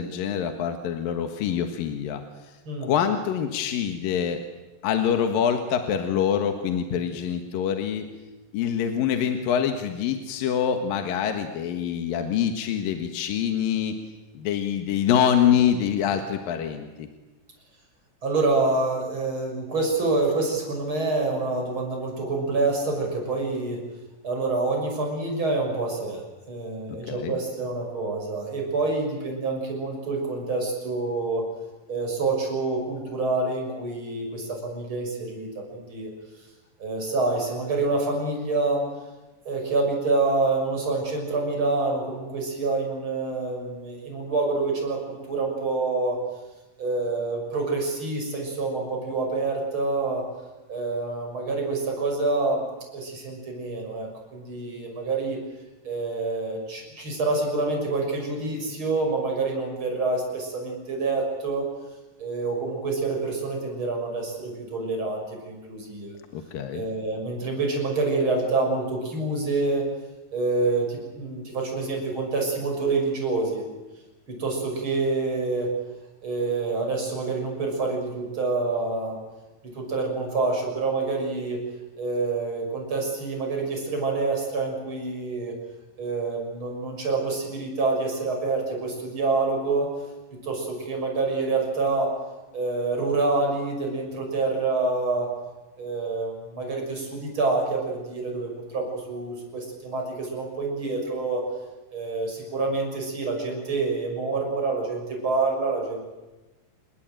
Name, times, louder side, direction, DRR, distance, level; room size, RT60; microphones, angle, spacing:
voice 1, 0.0-2.2 2.8-4.4 4.8-8.1 8.5-13.9 14.3-17.1 27.0-27.4 66.3-66.8, left 8 dB, 75° left, 6 dB, 3.2 m, -25 dB
voice 2, 18.2-23.8 24.2-26.2 26.5-31.5 31.9-36.1 36.8-38.8 39.5-46.2 46.8-50.2 50.7-52.6 52.9-55.4 55.8-61.7 62.2-66.1 66.7-69.8 70.3-73.6 74.3-75.7 76.2-79.2 79.6-81.6 82.0-85.5 86.0-89.9 90.4-92.1 92.5-95.3 95.8-101.4 101.9-106.0, right 3 dB, 35° right, 1 dB, 7.3 m, -27 dB
28.0 x 20.5 x 9.1 m, 1.1 s
omnidirectional pair, 4.1 m